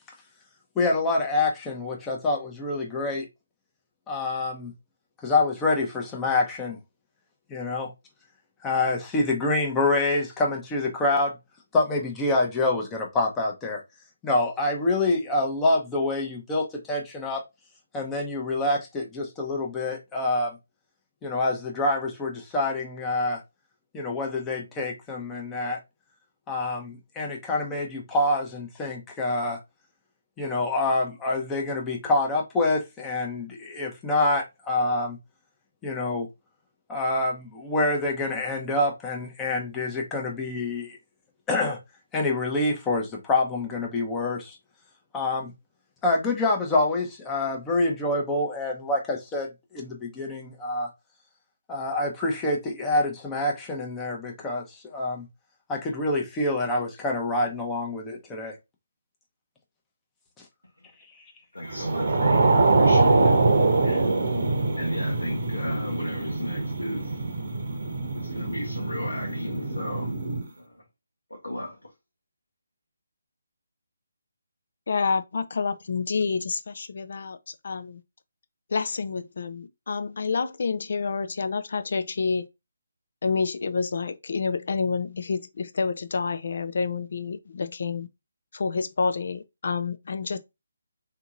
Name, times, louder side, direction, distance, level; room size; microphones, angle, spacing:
voice 1, 0.8-3.3 4.1-4.7 5.2-6.8 7.5-7.9 8.6-11.3 11.7-13.8 14.2-17.4 17.9-20.5 21.2-23.4 23.9-25.8 26.5-29.6 30.4-35.2 35.8-36.3 36.9-41.0 41.5-41.8 42.1-44.6 45.1-45.5 46.0-49.5 49.7-50.9 51.7-55.2 55.7-58.5, left 2 dB, 10° left, 0.8 m, -26 dB
voice 2, 61.5-64.4 64.8-67.2 68.2-70.2 70.6-70.8 71.3-71.9, left 1 dB, 85° left, 1.0 m, -34 dB
sound 1, 61.7-70.5, right 3 dB, 50° right, 0.9 m, -24 dB
voice 3, 74.9-78.0 78.7-82.5 83.2-88.1 88.5-90.4, left 4 dB, 50° left, 0.5 m, -28 dB
3.6 x 2.8 x 2.4 m
figure-of-eight pair, 145°, 0 cm